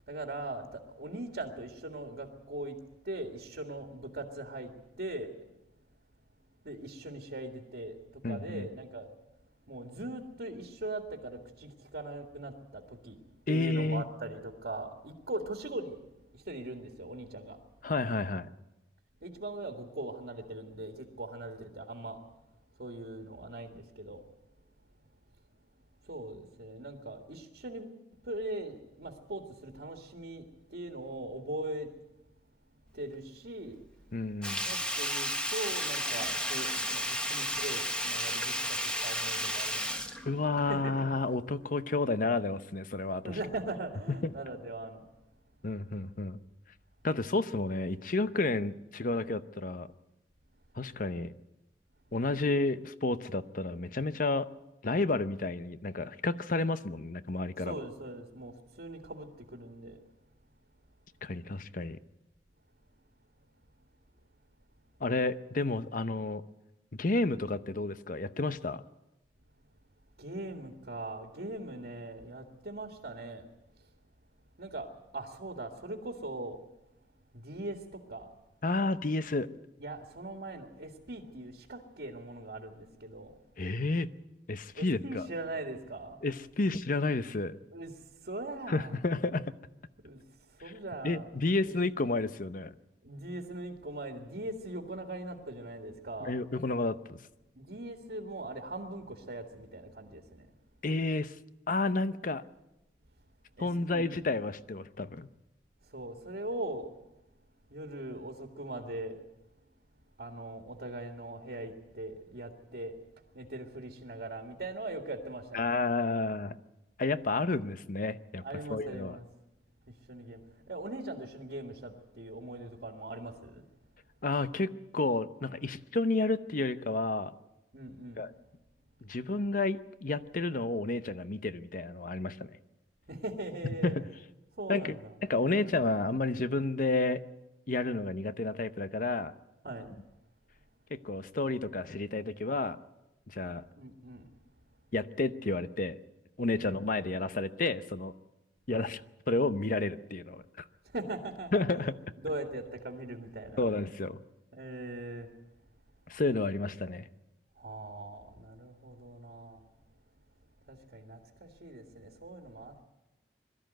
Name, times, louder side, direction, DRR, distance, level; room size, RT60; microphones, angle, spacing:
voice 1, 0.1-2.8 3.0-5.5 6.6-9.1 9.7-13.2 13.5-16.0 16.3-17.6 19.2-22.2 22.8-24.2 26.0-28.0 28.2-31.9 32.9-33.8 34.6-40.1 40.7-41.0 43.2-45.0 57.6-60.0 70.2-73.5 73.8-73.9 74.6-74.9 75.1-76.6 77.3-78.4 79.8-83.3 84.8-86.2 87.7-89.0 90.0-90.2 90.5-91.3 91.6-91.7 93.0-96.3 97.5-100.5 103.5-104.2 105.8-107.0 107.7-109.2 110.2-113.0 113.3-115.7 118.4-119.2 119.9-123.6 127.7-128.2 133.1-133.9 134.6-135.1 135.6-135.7 139.6-139.9 143.8-144.3 146.5-146.8 150.8-151.8 152.2-153.7 154.5-155.3 157.6-159.6 160.7-162.8, right 2 dB, 65° right, 4 dB, 1.9 m, -41 dB
voice 2, 8.2-8.7 13.5-14.0 17.8-18.5 34.1-34.6 40.3-43.4 44.2-44.3 45.6-46.4 47.0-49.9 50.7-51.3 52.1-54.5 54.8-57.8 61.2-62.0 65.0-66.4 67.0-68.8 78.6-79.5 83.6-84.1 84.5-85.3 86.2-87.6 88.7-89.6 91.0-92.7 96.2-97.2 100.8-101.3 101.7-102.4 103.6-105.3 115.5-116.6 117.0-118.4 118.7-119.2 124.2-127.3 128.2-128.3 129.0-132.5 133.8-134.0 134.7-135.0 135.3-137.2 137.7-139.3 140.9-142.8 143.3-143.6 144.9-146.0 146.4-148.1 148.7-149.0 149.3-150.6 151.5-151.9 153.6-154.2 156.1-157.0, left 3 dB, 50° left, 13 dB, 0.8 m, -31 dB
Sink (filling or washing), 34.4-40.9 41.3-41.4, equal, 5° left, 1.4 m, -33 dB
22.0 x 13.5 x 9.2 m, 0.97 s
head